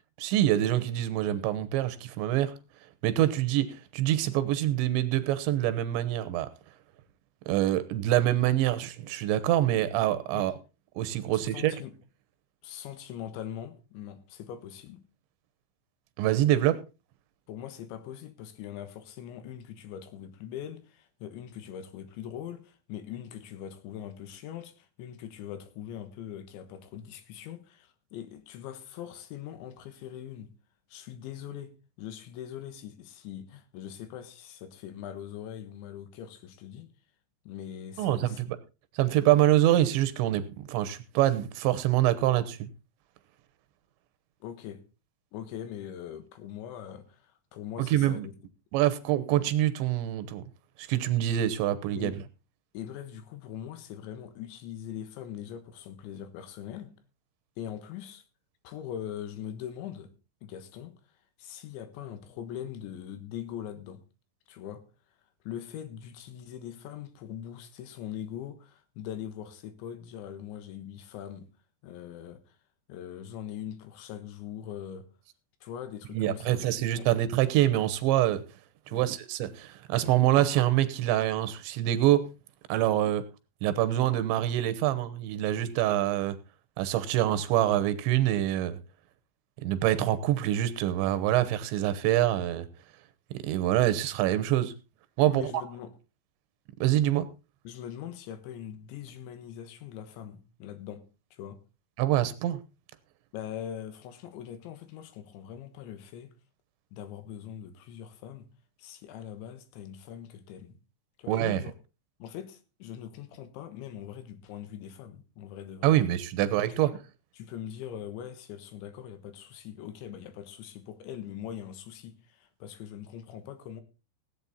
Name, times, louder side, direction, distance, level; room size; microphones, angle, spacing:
voice 1, 0.2-2.5 3.0-6.5 7.5-10.6 11.0-11.8 16.2-16.8 38.0-38.5 39.0-42.7 47.9-48.3 48.7-50.4 50.8-52.1 76.1-78.4 78.9-82.3 82.7-83.2 83.6-86.4 86.8-88.8 89.6-92.7 93.3-94.7 95.2-95.4 96.8-97.3 102.0-102.6 111.3-111.6 115.8-116.9, right 13 dB, 85° right, 3.2 m, -25 dB
voice 2, 11.3-11.9 12.6-15.0 17.5-30.5 30.9-36.9 37.5-38.6 44.4-44.8 45.3-48.3 52.0-52.2 52.7-56.9 57.6-58.2 58.7-60.2 60.4-61.0 61.4-64.1 64.5-64.9 65.5-71.5 71.8-72.6 72.9-75.1 75.6-76.6 77.0-77.1 78.9-79.1 95.2-95.9 97.7-101.0 101.3-101.6 103.3-106.3 106.9-108.5 108.8-110.8 111.2-111.7 112.2-116.0 116.4-116.8 117.4-123.8, left 10 dB, 90° left, 3.6 m, -42 dB
16.5 x 8.8 x 4.1 m
omnidirectional pair, 5.2 m